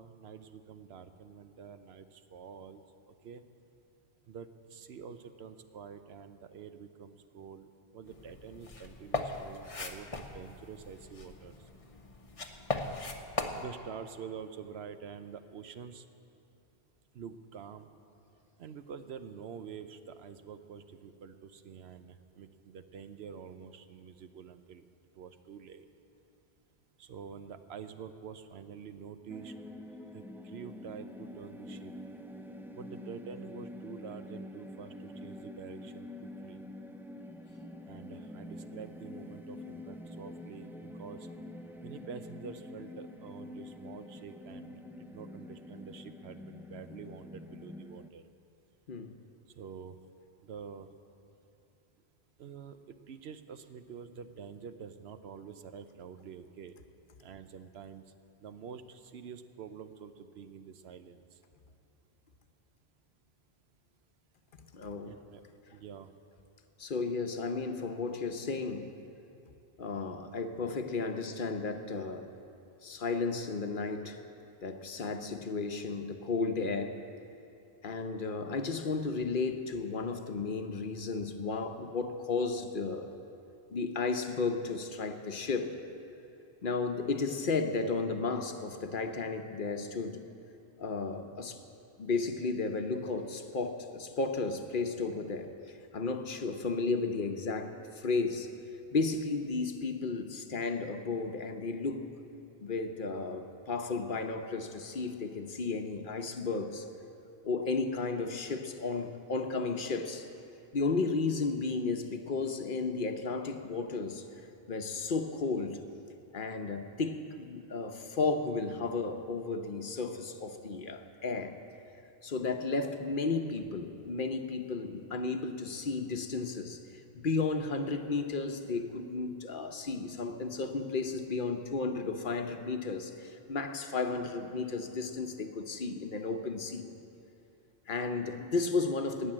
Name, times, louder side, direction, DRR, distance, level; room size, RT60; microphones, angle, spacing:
voice 1, 0.0-2.8 3.1-3.4 4.3-7.7 7.9-11.7 13.5-16.1 17.1-17.9 18.6-24.8 25.1-25.9 27.0-29.5 30.1-31.9 32.7-36.6 37.9-41.3 41.8-48.2 49.6-50.0 50.4-50.9 52.4-56.8 57.2-58.0 58.4-61.4 65.1-65.4 65.7-66.1, right 6 dB, 90° right, 10 dB, 1.0 m, -47 dB
sound 1, 8.1-13.6, left 2 dB, 35° left, 0.9 m, -39 dB
sound 2, 29.3-48.1, left 1 dB, 5° right, 0.4 m, -46 dB
voice 2, 64.7-65.2 66.8-68.9 69.8-72.3 72.8-74.2 74.6-77.0 77.8-83.1 83.7-85.7 86.6-90.2 90.8-91.6 92.0-95.5 95.9-98.5 98.9-102.0 102.6-106.9 107.4-110.3 110.7-114.3 114.7-115.8 116.3-121.6 122.2-126.8 127.1-136.9 137.9-139.3, left 4 dB, 55° left, 6 dB, 1.0 m, -33 dB
18.5 x 6.9 x 8.7 m, 2.8 s
omnidirectional pair, 1.0 m